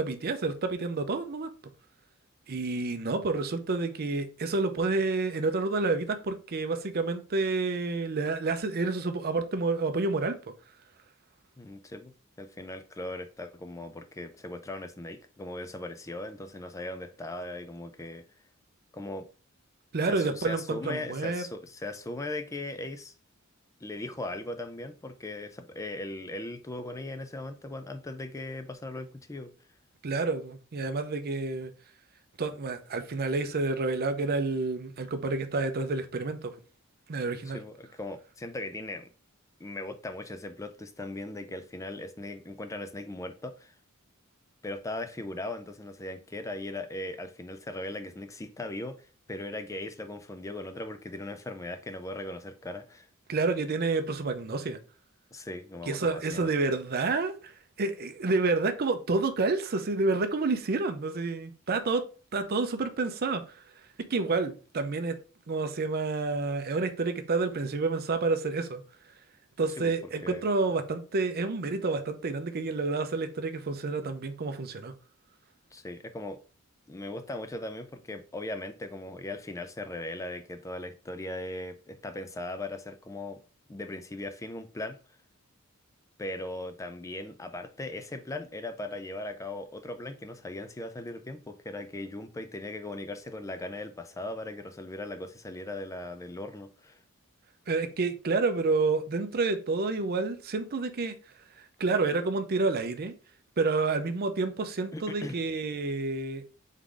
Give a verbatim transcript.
pitear, se lo está piteando a todos nomás, po. Y no, pues resulta de que eso lo puede, en otra ruta lo evitas porque básicamente le, da- le hace, eres su aporte, mo- apoyo moral, pues. Mm, sí, po. Al final Clover está como porque secuestraron a Snake, como que desapareció, entonces no sabía dónde estaba y como que como se, Claro, y asu- se después lo encuentran asume se, asu- muerto. se asume de que Ace le dijo algo también porque esa- eh, él, él estuvo con ella en ese momento cuan- antes de que pasara lo del cuchillo. Claro, y además de que to- bueno, al final ahí se revelaba que era el, el compadre que estaba detrás del experimento, el Sí, original. po, es como siento que tiene me gusta mucho ese plot twist también de que al final Snake encuentran a Snake muerto, pero estaba desfigurado, entonces no sabían qué era y era eh, al final se revela que Snake sí está vivo, pero era que Ace lo confundió con otro porque tiene una enfermedad que no puede reconocer cara. Claro que tiene prosopagnosia. Sí, Que como eso, eso de demasiado. verdad, eh, eh, de verdad como todo calza, así, de verdad como lo hicieron, así, está todo, está todo súper pensado. Es que igual, también es, ¿cómo se llama? Es una historia que está desde el principio pensada para hacer eso. Sí, pues Entonces, porque encuentro bastante, es un mérito bastante grande que hayan logrado hacer la historia que funciona tan bien como funcionó. sí, es como me gusta mucho también porque obviamente como ya al final se revela de que toda la historia es- está pensada para ser como de principio a fin un plan. Pero también, aparte, ese plan era para llevar a cabo otro plan que no sabían si iba a salir bien, pues que era que Junpei tenía que comunicarse con la Kana del pasado para que resolviera la cosa y saliera de la, del horno. Eh, Es que, claro, pero dentro de todo igual siento de que, claro, era como un tiro al aire, pero al mismo tiempo siento de que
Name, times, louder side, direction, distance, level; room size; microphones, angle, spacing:
voice 1, 0.0-1.5 2.5-10.3 19.9-21.4 30.0-31.7 32.4-36.5 37.1-37.6 53.3-54.8 55.9-57.5 57.8-62.0 62.3-63.6 64.1-65.2 65.5-68.8 69.6-74.9 97.7-101.1 101.8-103.1 103.6-106.4, right 3 dB, 45° right, 0.6 m, -29 dB
voice 2, 11.6-18.2 18.9-19.3 20.0-23.1 23.8-29.5 37.5-39.1 39.6-43.7 44.6-53.1 55.3-56.5 69.8-69.9 70.2-70.4 75.7-76.4 76.9-83.4 83.7-85.0 86.2-97.0 104.9-105.4, left 2 dB, 15° left, 0.4 m, -38 dB
3.8 x 3.6 x 3.4 m
head